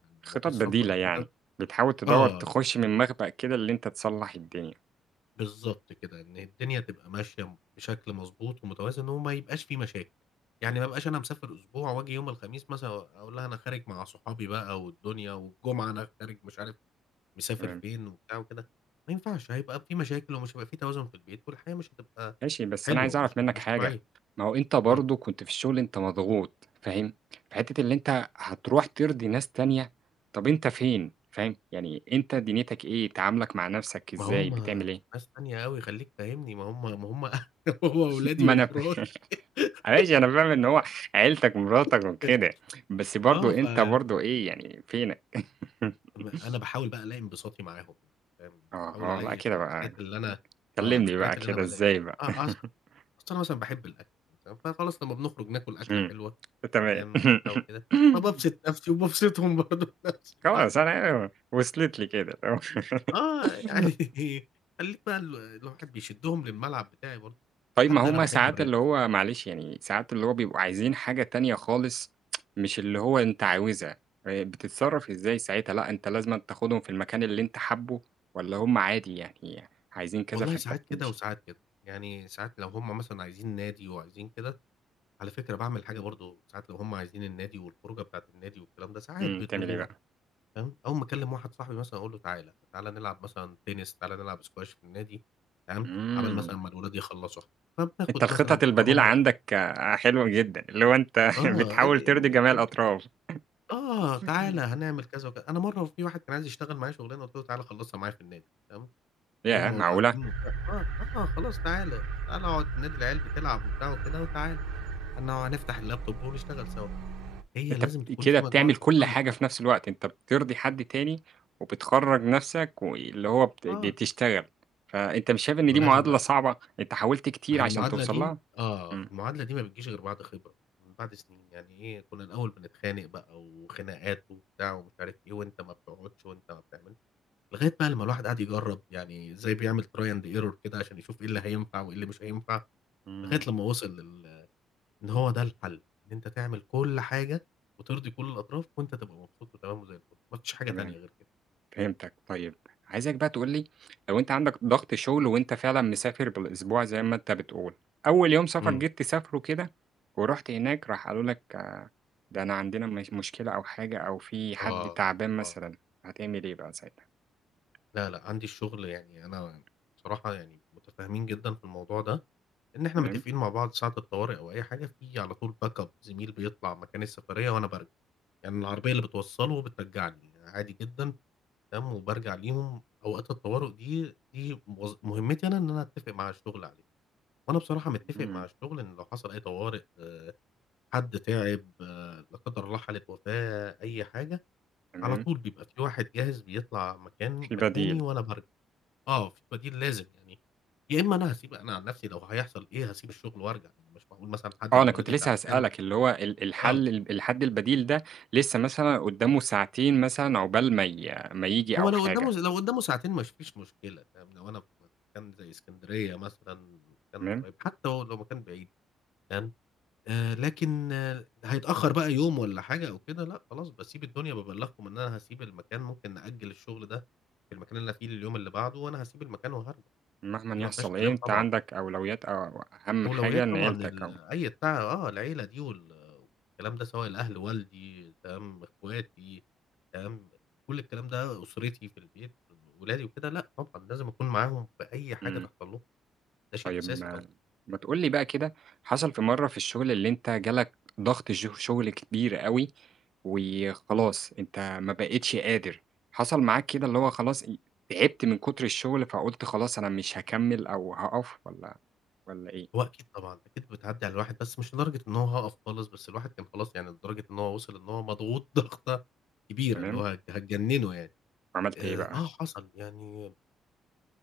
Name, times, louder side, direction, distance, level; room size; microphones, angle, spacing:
voice 1, 0.2-1.2 1.7-2.3 2.5-4.7 17.6-17.8 22.4-23.9 24.4-26.5 26.8-27.1 27.5-29.9 30.3-35.0 38.4-38.7 39.0-39.1 39.9-42.5 42.9-45.4 45.8-45.9 46.3-46.5 48.7-49.9 50.8-52.4 55.9-56.1 56.7-57.6 57.9-58.3 60.4-63.0 63.7-63.9 67.8-72.1 72.6-73.9 74.2-78.0 78.3-79.7 79.9-80.5 80.9-81.0 89.2-89.9 95.8-96.5 98.2-103.4 109.4-110.1 117.8-117.9 118.2-121.2 121.8-124.4 124.9-128.4 128.9-129.1 143.1-143.4 150.7-150.9 151.7-152.5 152.9-153.6 154.1-157.7 158.0-159.7 160.2-161.9 162.3-165.8 166.0-166.7 173.0-173.2 188.2-188.4 194.9-195.2 197.5-198.0 204.7-212.2 217.2-217.4 230.2-233.7 234.0-234.1 245.2-245.5 246.6-247.2 247.7-248.5 248.9-250.7 251.0-252.7 253.2-255.8 256.1-257.6 257.9-261.7 262.3-262.7 269.8-270.0 271.5-272.2, right 8 dB, 60° right, 0.4 m, -27 dB
voice 2, 2.1-2.5 5.4-5.8 6.0-10.0 10.6-16.7 17.4-18.6 19.1-21.9 22.2-22.3 22.8-23.3 23.5-24.0 24.9-25.0 34.2-34.9 35.1-38.9 39.6-39.8 42.2-42.3 43.3-44.0 46.2-47.9 48.4-48.6 48.9-49.4 49.8-50.4 50.8-51.8 52.2-52.5 53.3-53.9 54.5-56.3 56.9-57.8 58.1-60.1 60.5-60.7 63.1-64.4 64.8-67.3 68.0-68.7 80.3-81.4 81.9-84.5 85.2-88.0 88.3-89.9 90.6-95.2 95.7-95.9 96.1-97.4 97.8-99.1 101.4-102.6 103.7-108.4 108.7-108.9 109.5-110.3 110.7-114.6 115.2-116.9 117.5-118.7 119.0-119.1 123.7-123.9 125.7-126.1 127.5-130.4 130.9-136.9 137.5-142.6 143.2-144.5 145.0-145.8 146.1-147.4 147.9-149.3 149.6-150.0 150.4-151.1 158.6-158.8 164.6-165.0 165.4-165.5 167.9-169.6 170.0-170.6 171.0-172.2 172.7-177.9 178.4-181.1 181.7-186.7 187.5-190.3 190.9-194.4 195.0-198.4 199.1-200.3 200.9-203.6 203.9-205.0 205.5-205.6 206.6-206.8 211.8-214.6 215.1-216.8 217.1-217.5 217.8-218.7 219.3-219.5 220.1-227.0 227.5-229.7 230.6-231.4 233.0-236.3 236.6-239.4 239.9-240.3 240.7-241.7 242.0-242.3 242.8-244.7 244.9-245.8 246.5-247.2 262.7-262.9 263.1-269.0 269.5-271.1 271.8-273.3, left 9 dB, 90° left, 0.5 m, -34 dB
sound 1, 110.2-117.4, right 3 dB, 90° right, 0.7 m, -34 dB
8.7 x 4.4 x 2.7 m
cardioid pair, 90°, 0 cm